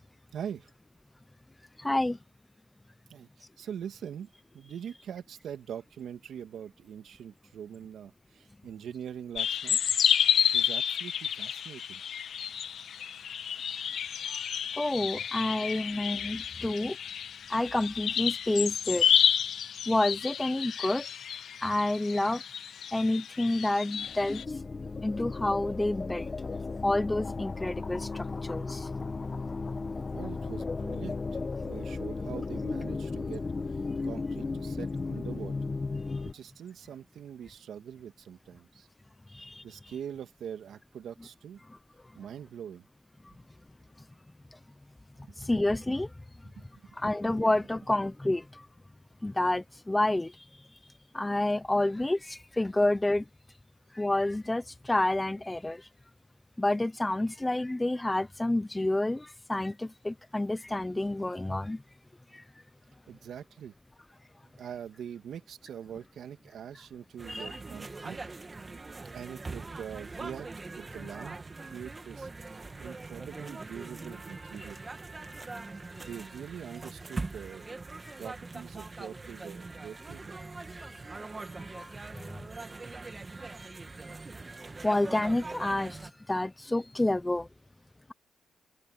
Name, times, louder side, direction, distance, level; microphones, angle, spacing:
voice 1, 0.3-0.7 3.1-3.3 3.6-9.8 10.2-12.0 30.1-31.2 31.6-33.4 34.0-35.7 36.3-38.9 39.3-41.6 42.1-42.9 45.2-45.6 46.6-47.1 63.1-63.7 64.6-68.2 68.5-68.6 69.1-71.4 71.6-74.8 76.0-77.6 78.2-80.3, right 8 dB, 75° right, 2.2 m, -43 dB
voice 2, 1.8-2.2 13.6-13.8 14.8-17.0 17.5-19.1 19.9-21.1 21.6-22.4 22.9-24.4 25.0-26.3 26.8-28.9 39.3-39.6 45.4-46.1 47.0-48.6 49.2-50.3 51.1-53.2 53.9-55.8 56.6-61.8 62.3-62.4 67.3-67.5 78.1-78.2 81.7-82.2 84.8-86.0 86.3-87.5, left 1 dB, 10° left, 0.6 m, -29 dB
sound 1, 9.4-24.4, left 8 dB, 70° left, 1.6 m, -30 dB
Dark Ambient - Pad, 24.0-36.3, left 4 dB, 30° left, 1.7 m, -35 dB
sound 2, 67.2-86.1, right 3 dB, 25° right, 1.6 m, -42 dB
cardioid pair, 105°, 0 cm